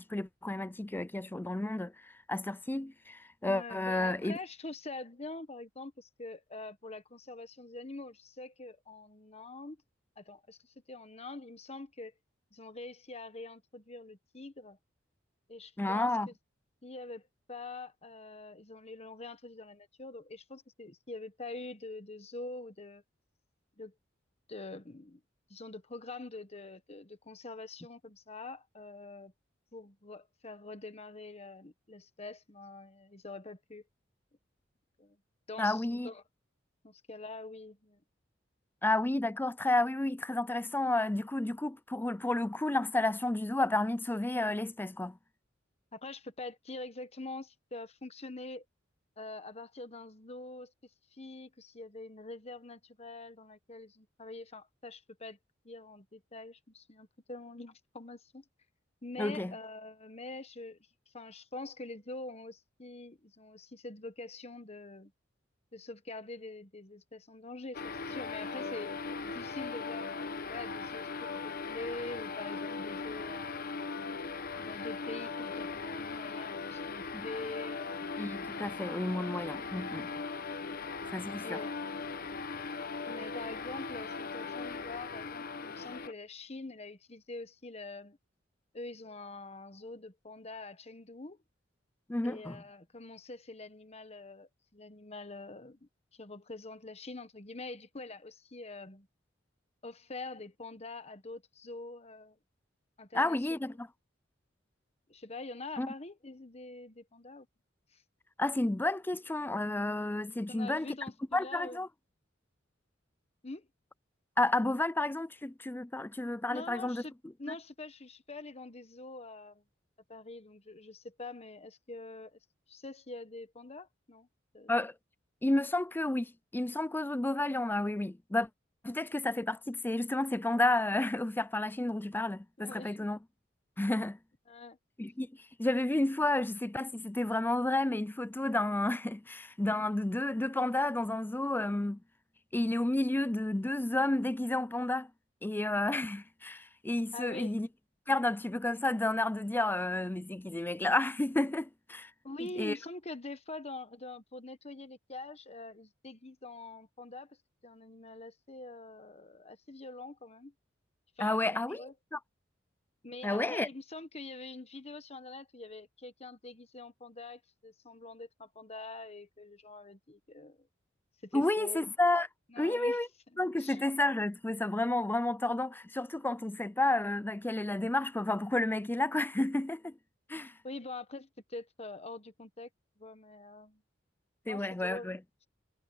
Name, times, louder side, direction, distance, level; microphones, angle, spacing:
voice 1, 0.0-4.4 15.8-16.3 35.6-36.1 38.8-45.2 59.2-59.5 77.1-77.2 78.2-80.1 81.1-81.6 92.1-92.6 103.1-103.9 105.8-105.9 108.4-110.9 111.3-111.9 114.4-117.0 117.5-117.6 124.7-124.9 125.4-128.5 128.8-133.2 133.8-134.2 135.0-142.0 142.5-145.1 145.4-147.7 148.1-152.1 152.4-152.8 161.2-162.2 163.2-163.7 171.3-172.3 172.6-173.1 173.4-180.0 180.3-180.5 184.5-185.2, left 2 dB, 10° left, 0.4 m, -31 dB
voice 2, 3.4-9.8 10.2-12.1 12.5-14.8 15.5-16.3 16.8-17.2 17.5-23.0 23.8-23.9 24.5-25.2 25.5-29.3 29.7-33.8 35.0-35.2 35.5-36.2 36.8-38.0 45.9-48.6 49.2-50.7 51.1-55.4 55.6-58.4 59.0-60.8 61.1-65.1 65.7-68.9 69.2-73.6 74.6-78.2 81.4-81.7 83.0-88.2 88.7-91.4 92.2-99.1 99.8-102.4 103.0-103.6 105.1-107.5 107.9-108.0 110.5-111.8 113.4-113.7 116.5-117.1 117.4-119.6 120.1-122.4 122.7-124.3 124.5-124.7 132.6-133.0 134.5-134.8 147.1-147.5 152.2-157.4 157.6-160.5 161.2-161.9 163.0-170.7 171.2-171.8 172.5-173.0 173.3-173.9 180.6-182.7 183.0-183.8 184.5-185.1, left 2 dB, 35° left, 1.2 m, -45 dB
sound 1, 67.7-86.1, left 4 dB, 50° left, 1.0 m, -39 dB
head